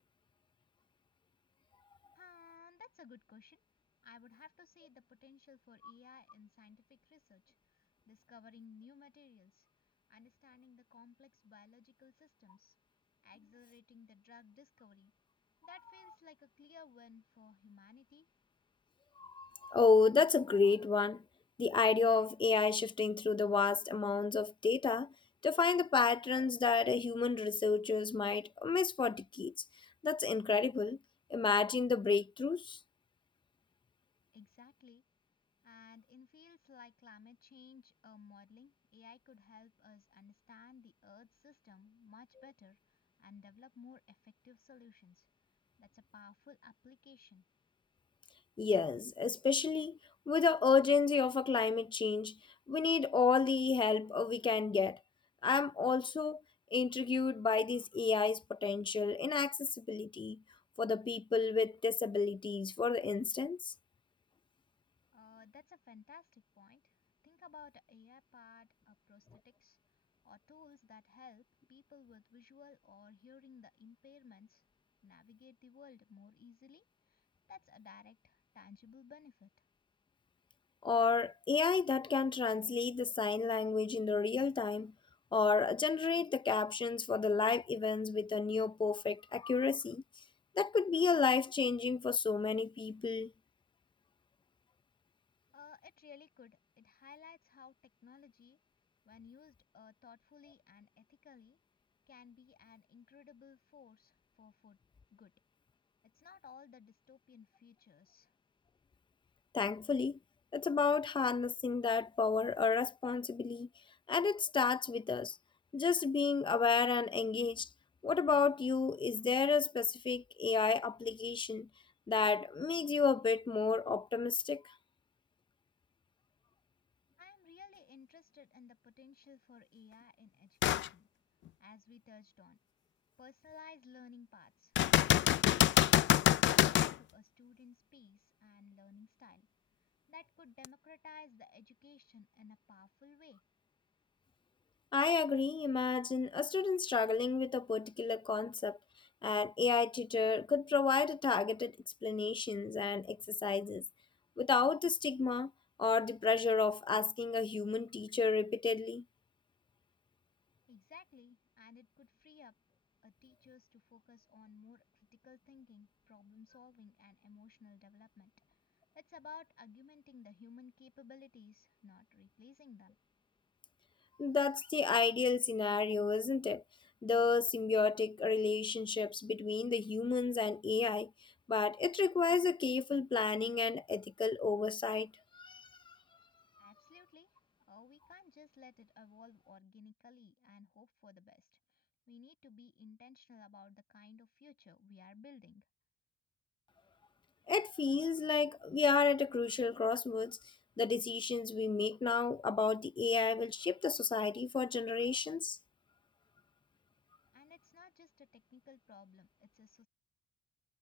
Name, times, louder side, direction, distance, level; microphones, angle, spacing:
voice 1, 2.1-3.6 4.0-9.7 10.1-12.7 13.2-15.1 15.6-18.3 34.3-35.0 35.6-45.3 45.8-47.4 65.1-67.0 67.2-69.8 70.2-74.6 75.0-79.5 95.5-97.7 98.0-98.6 99.0-101.6 102.1-104.8 105.1-105.3 106.1-108.3 127.2-131.1 131.6-132.6 133.2-134.8 135.1-139.5 140.1-143.4 160.7-162.5 163.0-168.3 169.0-173.0 186.6-187.4 187.7-195.6 207.3-209.9, left 7 dB, 50° left, 7.2 m, -58 dB
voice 2, 19.2-21.2 21.6-25.1 25.4-29.5 30.0-31.0 31.3-32.8 48.6-50.0 50.3-52.3 52.7-55.0 55.4-56.4 56.7-60.4 60.8-63.7 80.8-84.9 85.3-90.2 90.6-93.3 109.5-110.2 110.5-113.7 114.1-115.4 115.7-117.7 118.0-121.7 122.1-124.7 144.9-148.8 149.2-151.7 152.0-153.8 154.4-155.5 155.8-159.0 174.2-176.6 177.0-185.1 185.3-185.9 197.5-200.4 200.8-205.6, left 5 dB, 25° left, 0.7 m, -31 dB
sound 1, 130.6-130.9 131.5-131.6 134.8-137.0 140.6-140.7, left 13 dB, 70° left, 0.6 m, -26 dB
cardioid pair, 90°, 20 cm